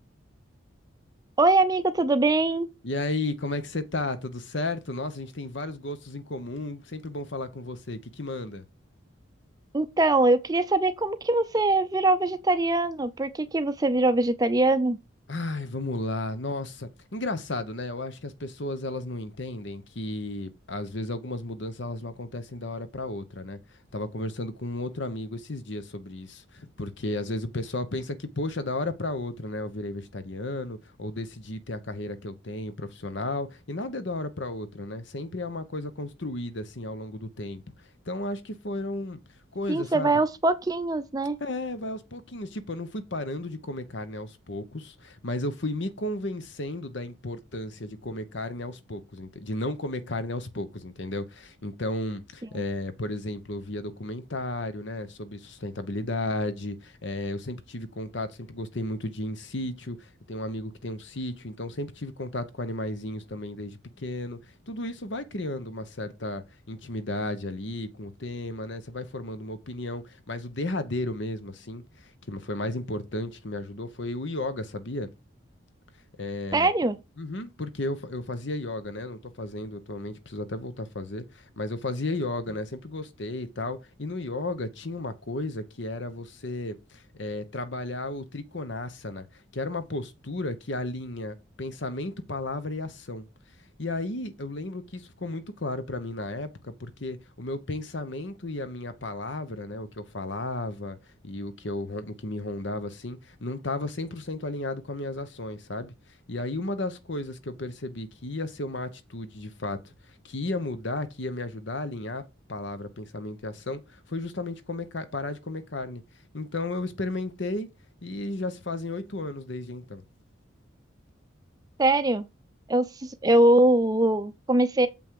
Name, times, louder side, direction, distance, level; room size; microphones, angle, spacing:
voice 1, 1.4-2.7 9.7-15.0 39.7-41.4 76.5-77.0 121.8-122.3 122.7-124.9, right 2 dB, 20° right, 0.5 m, -22 dB
voice 2, 2.8-8.6 15.3-23.6 23.9-37.6 38.1-39.2 39.5-40.2 41.4-64.4 64.7-75.1 76.2-76.7 77.2-93.2 93.8-101.0 101.2-105.9 106.3-109.9 110.2-116.0 116.3-117.7 118.0-120.0, left 2 dB, 65° left, 1.1 m, -34 dB
7.1 x 5.6 x 4.7 m
head